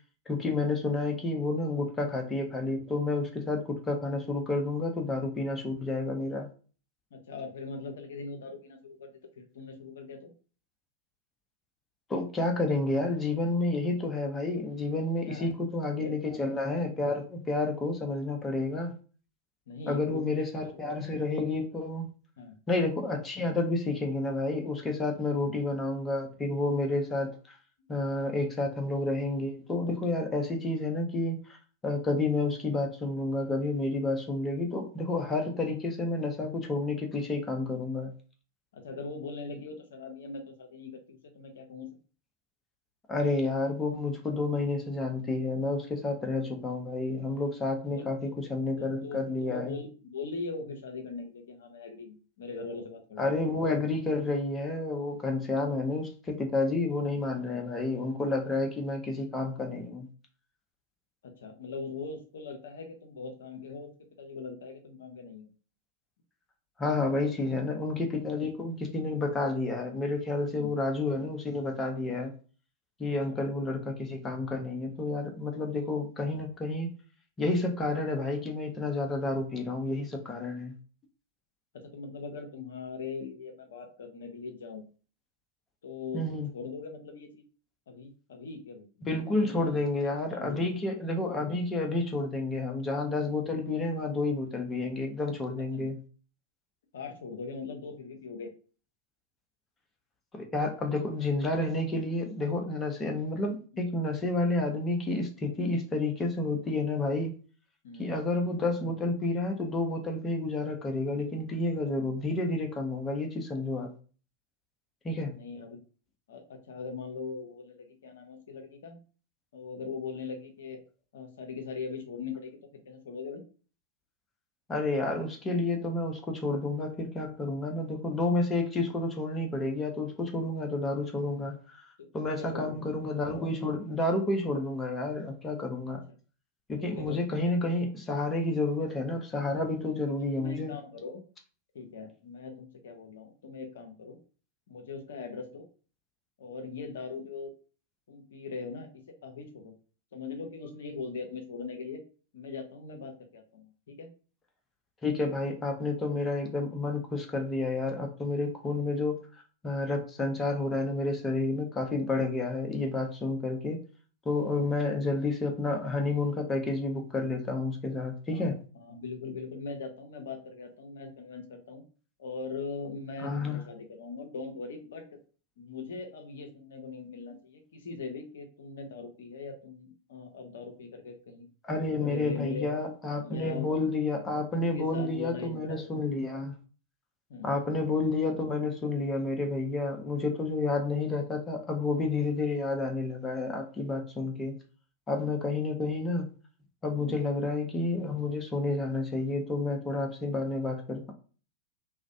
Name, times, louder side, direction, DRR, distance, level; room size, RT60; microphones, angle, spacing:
voice 1, 0.3-6.5 12.1-19.0 19.9-22.1 22.7-27.3 27.9-31.6 31.8-38.1 43.1-49.8 53.2-60.1 66.8-72.3 73.0-76.9 77.4-80.7 86.1-86.5 89.0-96.0 100.3-107.3 108.0-113.9 115.0-115.3 124.7-131.9 132.1-136.0 136.7-140.7 155.0-159.2 159.6-163.8 164.3-168.5 173.2-173.6 181.6-186.5 187.4-194.6 195.1-196.3 196.8-201.1, left 2 dB, 20° left, 3 dB, 0.6 m, -30 dB
voice 2, 7.1-10.3 15.2-15.5 16.0-16.2 19.7-20.7 22.4-22.6 25.4-25.5 27.8-27.9 35.4-35.6 38.7-41.9 47.9-48.3 48.8-53.3 57.4-57.6 61.2-63.9 64.2-65.5 67.2-67.6 70.5-70.7 73.3-73.4 81.9-84.9 85.8-87.4 87.9-89.1 89.4-89.7 90.0-90.6 95.7-95.9 96.9-98.5 103.7-103.8 107.8-108.1 115.3-115.8 116.3-119.0 119.5-120.8 121.1-123.4 130.3-130.5 132.0-132.1 132.4-132.9 137.0-137.2 139.8-140.0 140.3-141.2 141.7-144.2 144.7-145.7 146.4-147.5 148.1-149.7 150.1-152.0 152.3-154.1 164.5-164.6 168.3-171.8 172.2-175.2 175.6-181.5 182.0-182.9 183.2-183.7 184.5-185.9 187.3-187.5 197.0-197.2, left 4 dB, 60° left, 5 dB, 0.5 m, -41 dB
2.4 x 2.0 x 2.6 m, 0.38 s
figure-of-eight pair, 90°, 0 cm